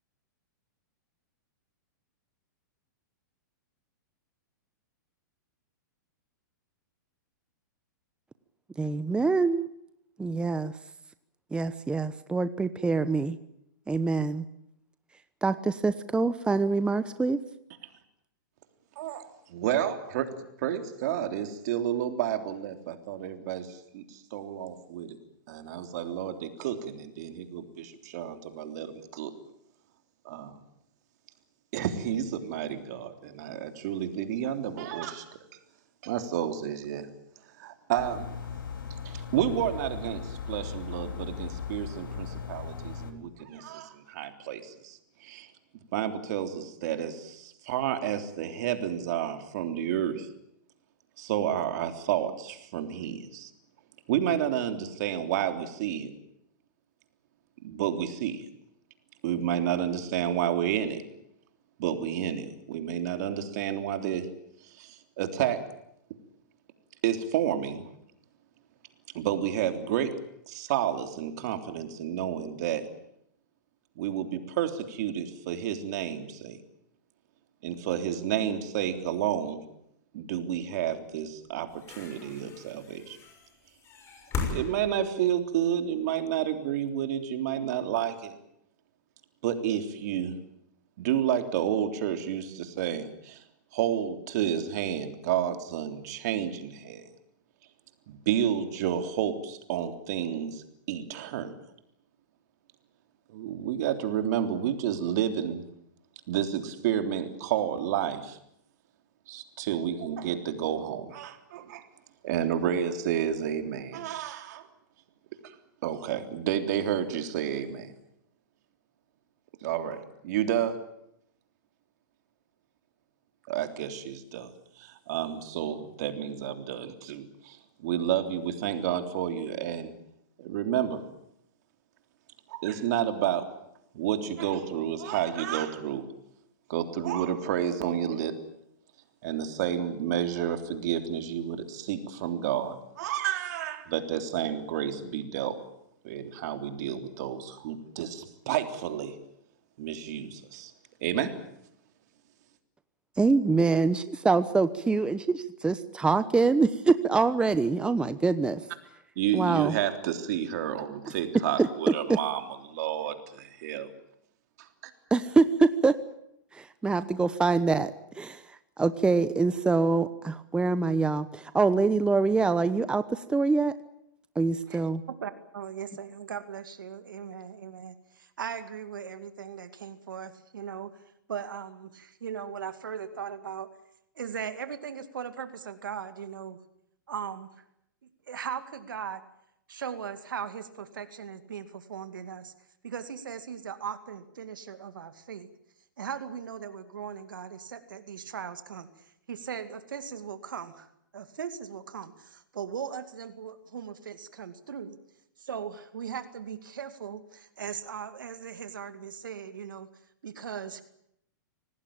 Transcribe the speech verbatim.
Amen. Yes. Yes, yes. Lord, prepare me. Amen. Doctor Cisco, final remarks, please. Well, praise God. There's still a little Bible left. I thought everybody stole off with it. And I was like, Lord, they cooking. And then here go Bishop Sean talking about let them cook. Um, he's a mighty God. And I, I truly think he under my soul says, yeah. Um, we war not against flesh and blood, but against spirits and principalities and wickednesses in high places. The Bible tells us that as far as the heavens are from the earth, so are our thoughts from his. We might not understand why we see it, but we see it. We might not understand why we're in it, but we're in it. We may not understand why the attack is forming, but we have great solace and confidence in knowing that we will be persecuted for his name's sake. And for his name's sake alone do we have this opportunity of salvation. It might not feel good, you might not agree with it, you might not like it, but if you do like the old church used to say, hold to his hand, God's unchanging hand, build your hopes on things eternal. We got to remember, we just living this experiment called life till we can get to go home. And the red says amen. Okay, they, they heard you say amen. All right, you done? I guess she's done. Um, so that means I'm done too. We love you, we thank God for you, and remember, it's not about what you go through, it's how you go through. Go through with a praise on your lip and the same measure of forgiveness you would seek from God. Let that same grace be dealt in how we deal with those who despitefully misuse us. Amen? Amen. She sounds so cute and she's just talking already. Oh my goodness. You wow. You have to see her on TikTok with her mama. Lord to hell. I'm gonna have to go find that. Okay, and so where am I, y'all? Oh, Lady L'Oreal, are you out the store yet? Are you still? Oh, yes, I am. God bless you. Amen. Amen. I agree with everything that came forth, you know, but, um, you know, what I further thought about is that everything is for the purpose of God, you know. Um, how could God show us how his perfection is being performed in us? Because he says he's the author and finisher of our faith. And how do we know that we're growing in God except that these trials come? He said offenses will come. Offenses will come. But woe unto them whom offense comes through. So we have to be careful, as uh, as it has already been said, you know, because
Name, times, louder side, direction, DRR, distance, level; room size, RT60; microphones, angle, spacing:
voice 1, 8.8-9.7 10.2-10.7 11.5-13.4 13.9-14.4 15.4-17.4 153.2-158.6 159.3-159.7 161.6-161.7 162.1-162.2 165.1-165.9 166.5-167.9 168.2-168.4 168.8-173.7 174.3-175.0, right 4 dB, 10° right, 12 dB, 1.0 m, -25 dB
voice 2, 19.0-20.3 20.6-25.2 25.5-29.3 30.3-30.6 31.7-35.3 36.0-37.1 37.6-38.4 39.1-45.5 45.9-50.3 51.2-53.5 54.1-56.1 57.6-58.5 59.2-61.0 61.8-64.3 64.7-65.7 67.0-67.9 69.1-70.2 70.5-72.9 74.0-76.6 77.6-79.6 80.1-83.2 84.5-88.4 89.4-90.4 91.0-93.4 93.7-97.0 98.1-101.6 103.3-105.6 106.3-108.4 109.3-111.8 112.2-114.7 115.4-115.6 115.8-117.9 119.6-120.8 123.5-124.5 124.8-129.9 130.4-131.0 132.5-133.6 133.9-136.1 136.7-138.4 139.2-145.6 146.0-149.2 149.8-150.7 151.0-151.4 159.2-163.9 164.6-164.7, right 10 dB, 55° right, 7 dB, 3.5 m, -30 dB
sound 1, 38.0-43.1, left 6 dB, 85° left, 4.0 m, -38 dB
sound 2, 80.9-81.0 81.6-85.9 86.9-87.0, left 4 dB, 25° left, 6.4 m, -38 dB
voice 3, 175.2-181.0 181.3-183.7 184.2-186.6 187.1-187.6 188.3-189.2 189.7-192.5 192.8-195.5 196.0-200.9 201.1-205.0 205.4-209.9 210.2-210.8, right 8 dB, 80° right, 10 dB, 2.3 m, -38 dB
26.0 x 19.0 x 8.8 m, 0.75 s
hypercardioid pair, 125°, 11 cm